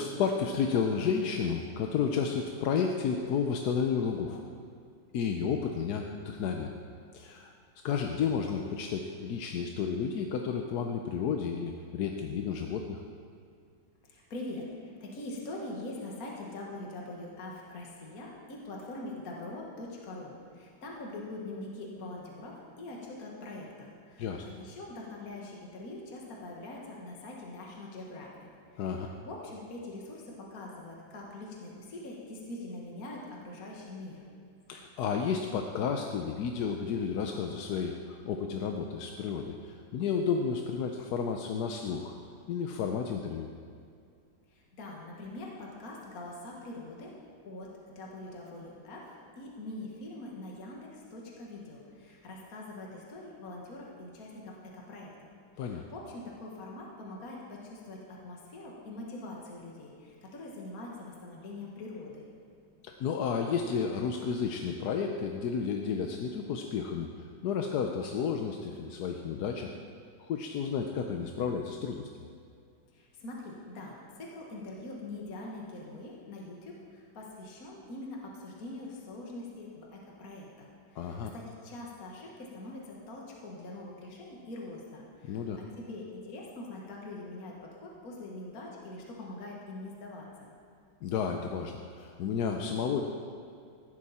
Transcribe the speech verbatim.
В парке встретил женщину, которая участвует в проекте по восстановлению лугов. И ее опыт меня вдохновил. Скажи, где можно почитать личные истории людей, которые помогли природе или редким видам животных? Привет! Такие истории есть на сайте дабл ю дабл ю эф Россия и платформе добро точка ру. Там публикуют дневники волонтеров и отчеты о проектах. Ясно. Еще вдохновляющие интервью часто появляются на сайте National Geographic. Ага. В общем, эти ресурсы показывают, как личные усилия действительно меняют окружающий мир. А есть подкасты или видео, где люди рассказывают о своей опыте работы с природой. Мне удобно воспринимать информацию на слух или в формате интервью. Да, например, подкаст «Голоса природы» от дабл ю дабл ю эф и мини-фильмы на яндекс точка видео рассказывают истории волонтеров и участников экопроекта. Понятно. В общем, такой формат помогает почувствовать атмосферу и мотивацию людей, которые занимаются восстановлением природы. Ну а есть ли русскоязычные проекты, где люди делятся не только успехами, но и рассказывают о сложностях или своих неудачах? Хочется узнать, как они справляются с трудностями. Смотри, да, цикл интервью «Неидеальные герои» на YouTube посвящен именно обсуждению сложностей в экопроектах. Ага. Кстати, часто ошибки становятся толчком для новых решений и роста. Ну да. А тебе интересно узнать, как люди меняют подход после неудач или что помогает им не сдаваться? Да, это важно. У меня самого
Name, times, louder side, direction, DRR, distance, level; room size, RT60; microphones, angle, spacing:
voice 1, 0.0-4.4 5.1-6.7 7.1-7.5 7.8-13.0 24.2-24.5 28.8-29.1 34.7-42.1 42.5-43.5 55.6-55.8 62.8-69.7 70.2-72.1 81.0-81.3 85.2-85.6 91.0-93.0, left 6 dB, 65° left, 3 dB, 1.1 m, -32 dB
voice 2, 14.0-28.9 29.2-34.2 44.5-47.2 47.4-47.7 48.0-55.1 55.5-62.2 72.9-90.5, left 2 dB, 50° left, -2 dB, 2.0 m, -43 dB
15.0 x 12.0 x 4.2 m, 2.3 s
omnidirectional pair, 2.1 m